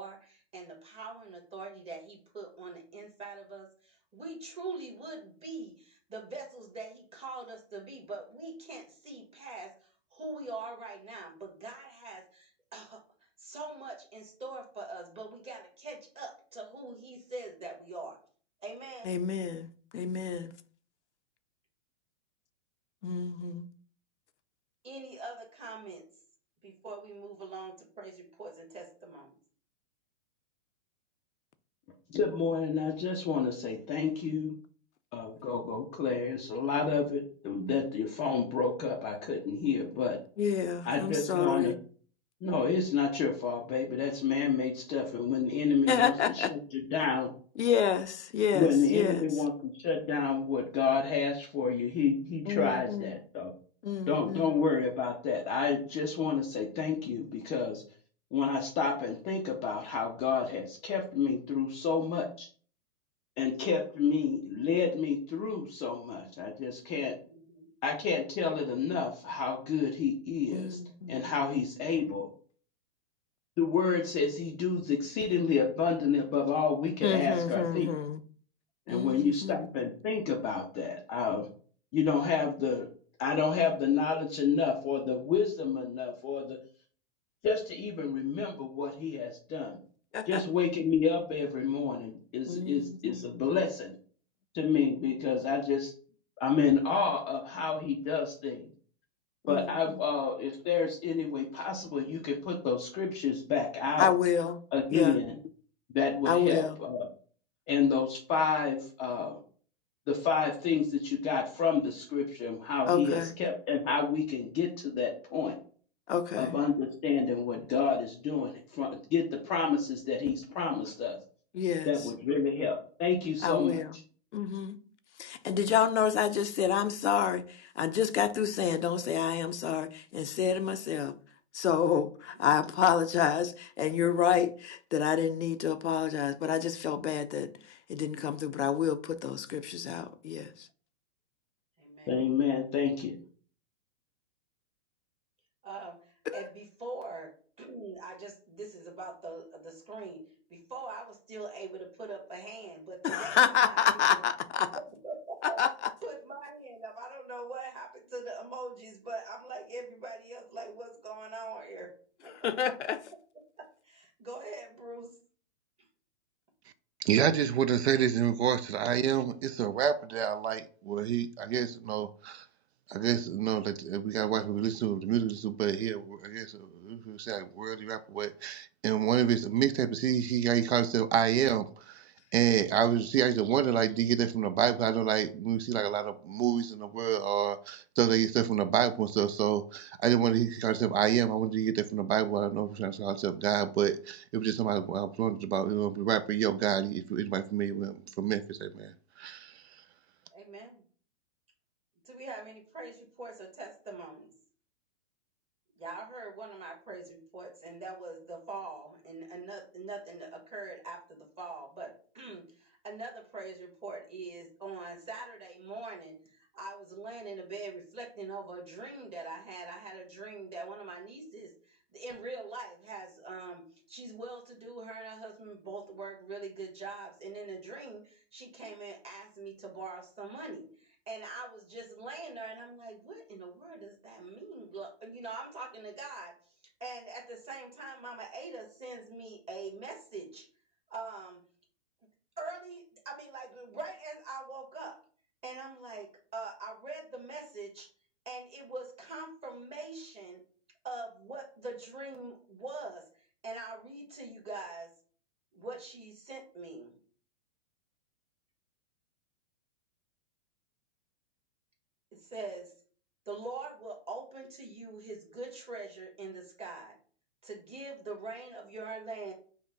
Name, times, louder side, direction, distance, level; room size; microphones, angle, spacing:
voice 1, 0.0-18.2 18.6-19.2 24.8-26.0 26.6-29.4 67.3-67.7 133.1-133.2 141.8-142.2 145.6-147.3 147.6-150.2 150.5-154.2 154.7-155.6 156.0-161.9 162.2-162.7 163.6-165.1 200.3-200.8 202.0-204.3 205.8-236.3 236.8-240.5 240.9-241.4 242.4-245.0 245.4-247.9 248.2-250.4 250.8-254.9 255.5-257.0 262.1-262.7 263.3-267.0 267.4-269.3, right 3 dB, 20° right, 1.3 m, -43 dB
voice 2, 19.0-19.7 19.9-20.5 23.0-23.7 40.4-41.8 45.9-46.5 47.6-49.3 52.5-53.2 53.8-54.5 70.5-71.3 77.0-78.2 78.9-79.7 90.1-90.4 92.5-93.3 99.4-100.0 104.0-104.6 104.9-105.2 106.3-106.7 112.9-113.3 116.1-116.6 121.5-121.9 123.4-123.9 124.3-124.8 125.2-131.2 131.5-133.5 133.8-140.7 146.3-146.5 153.0-154.7 155.4-155.7 162.4-163.0, left 8 dB, 85° left, 0.5 m, -29 dB
voice 3, 32.1-34.5 35.1-40.2 40.9-41.8 42.4-47.3 48.5-53.5 54.1-57.8 58.3-62.5 63.4-67.1 67.8-70.8 71.1-72.3 73.6-77.9 78.9-81.5 81.9-82.9 83.2-86.6 87.4-89.8 90.3-94.0 94.5-95.9 96.4-98.7 99.5-104.1 104.7-105.3 105.9-107.1 107.7-109.4 110.1-115.5 116.3-121.2 121.8-123.8 142.1-143.2, left 6 dB, 20° left, 0.4 m, -30 dB
voice 4, 167.0-172.5 172.9-199.6, right 10 dB, 70° right, 0.5 m, -28 dB
5.3 x 2.1 x 3.8 m
hypercardioid pair, 125°, 33 cm